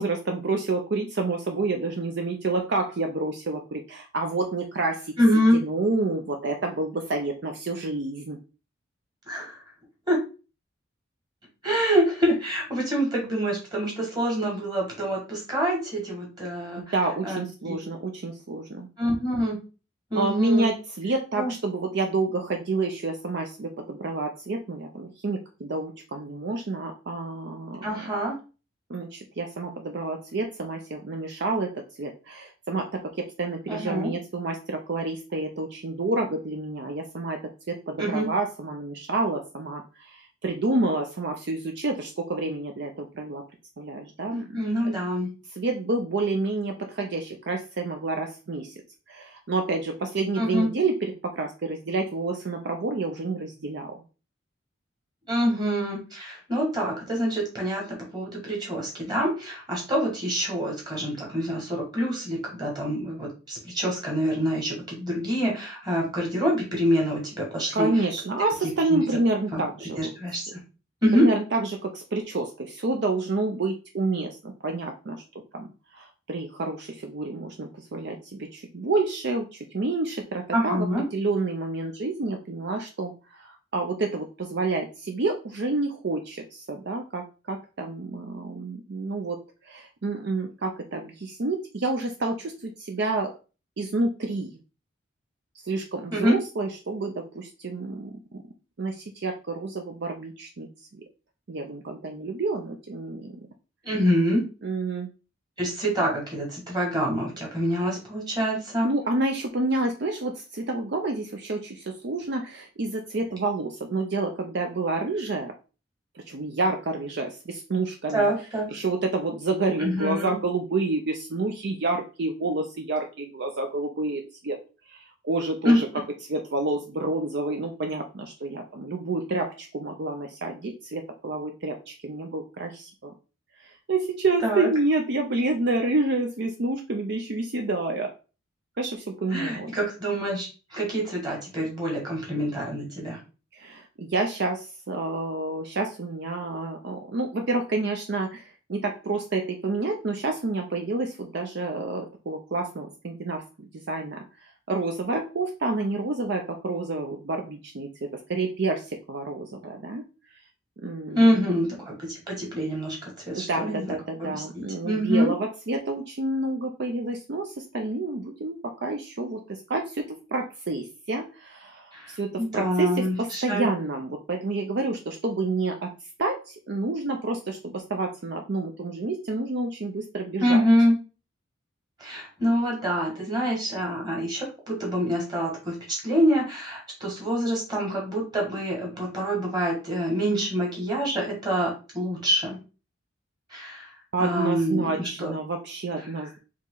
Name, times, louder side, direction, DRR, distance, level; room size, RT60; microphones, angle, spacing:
voice 1, 0.0-5.1 5.6-8.4 16.8-18.9 20.1-27.9 28.9-37.4 37.7-43.4 43.8-44.6 45.5-48.7 49.1-54.0 67.7-70.0 71.1-75.2 75.5-75.7 75.9-80.9 81.1-93.4 93.8-94.5 95.6-98.4 98.8-101.0 101.5-103.4 104.6-105.1 108.8-115.5 116.3-118.3 118.7-124.6 124.9-125.9 126.3-133.1 133.6-138.1 138.8-139.7 143.5-160.0 160.8-161.3 163.3-175.9 176.2-180.6 194.1-196.4, right 3 dB, 60° right, 4 dB, 0.5 m, -29 dB
voice 2, 5.2-5.6 9.3-9.6 10.1-10.2 11.6-16.8 17.2-17.4 17.6-17.7 19.0-19.6 20.1-20.7 21.4-21.5 27.8-28.3 33.7-34.1 38.0-38.3 44.5-45.3 50.4-50.7 55.3-67.9 68.9-69.0 69.5-69.6 70.0-70.6 71.0-71.3 80.5-81.0 96.1-96.4 103.8-104.4 105.6-108.9 118.1-118.7 119.8-120.3 125.6-125.8 134.4-134.7 139.3-143.2 161.1-165.3 171.9-173.7 180.4-181.0 182.0-192.6 193.5-193.9 194.2-195.3, equal, 20° right, -2 dB, 1.9 m, -26 dB
4.4 x 3.0 x 3.9 m, 0.33 s
head